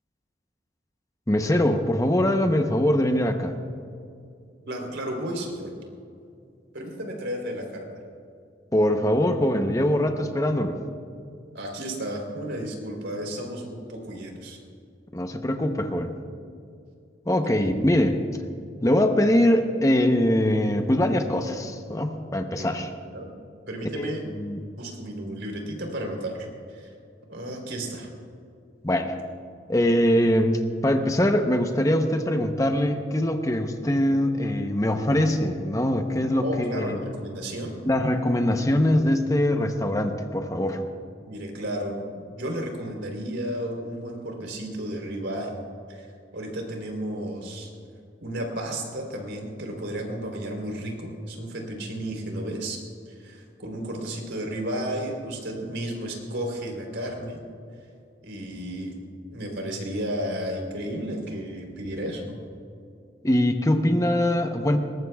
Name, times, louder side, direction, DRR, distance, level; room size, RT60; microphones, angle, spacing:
voice 1, 1.3-3.5 8.7-10.8 15.1-16.2 17.3-18.2 18.8-22.9 23.9-24.6 28.8-29.2 29.7-36.9 37.8-40.8 63.2-64.8, left 1 dB, 20° left, 6 dB, 0.7 m, -22 dB
voice 2, 4.7-5.7 6.7-7.8 9.0-9.2 11.5-14.6 17.6-17.7 22.5-23.3 23.7-24.2 24.8-26.9 27.3-28.1 36.4-37.7 41.3-45.5 45.9-46.1 46.3-47.7 48.2-52.8 53.1-57.4 58.2-58.9 59.3-62.4, right 1 dB, 85° right, 1 dB, 3.5 m, -33 dB
21.0 x 19.0 x 2.3 m, 2.4 s
head